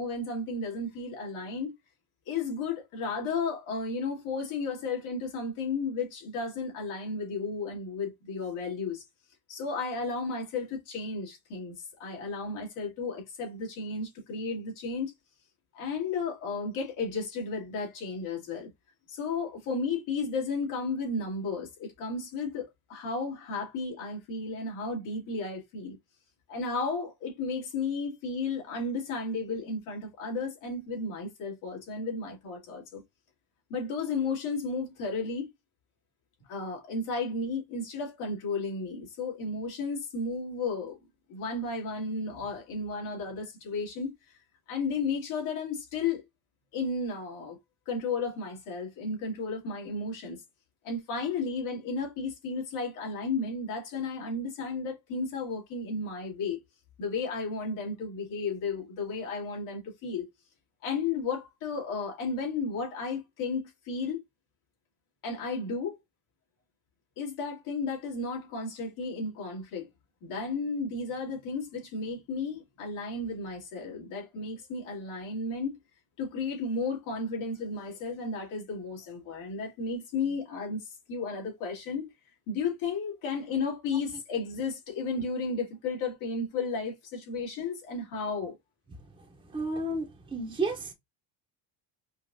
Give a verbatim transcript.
when something doesn't feel aligned is good, rather uh, you know forcing yourself into something which doesn't align with you and with your values. So I allow myself to change things, I allow myself to accept the change, to create the change, and uh, uh, get adjusted with that change as well. So for me, peace doesn't come with numbers, it comes with how happy I feel and how deeply I feel, and how it makes me feel understandable in front of others and with myself also and with my thoughts also. But those emotions move thoroughly uh, inside me instead of controlling me. So emotions move uh, one by one or in one or the other situation, and they make sure that I'm still in uh, control of myself, in control of my emotions. And finally, when inner peace feels like alignment, that's when I understand that things are working in my way, the way I want them to behave, the, the way I want them to feel. And what uh, uh, and when what I think, feel, and I do is that thing that is not constantly in conflict, then these are the things which make me align with myself, that makes me alignment to create more confidence with myself, and that is the most important. That makes me ask you another question: do you think can inner peace exist even during difficult or painful life situations, and how? Um, yes,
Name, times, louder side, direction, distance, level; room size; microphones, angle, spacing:
voice 1, 0.0-1.7 2.3-9.0 9.5-15.1 15.7-18.7 19.1-26.0 26.5-33.0 33.7-35.5 36.5-41.0 41.3-44.4 44.7-46.2 46.7-47.6 47.9-50.4 50.8-56.6 57.0-60.3 60.8-64.2 65.2-66.0 67.2-69.9 70.2-75.8 76.2-82.1 82.5-88.5, left 4 dB, 85° left, 2.3 m, -33 dB
voice 2, 89.5-90.9, right 2 dB, 10° right, 0.7 m, -32 dB
5.1 x 2.4 x 2.6 m
cardioid pair, 105°, 50 cm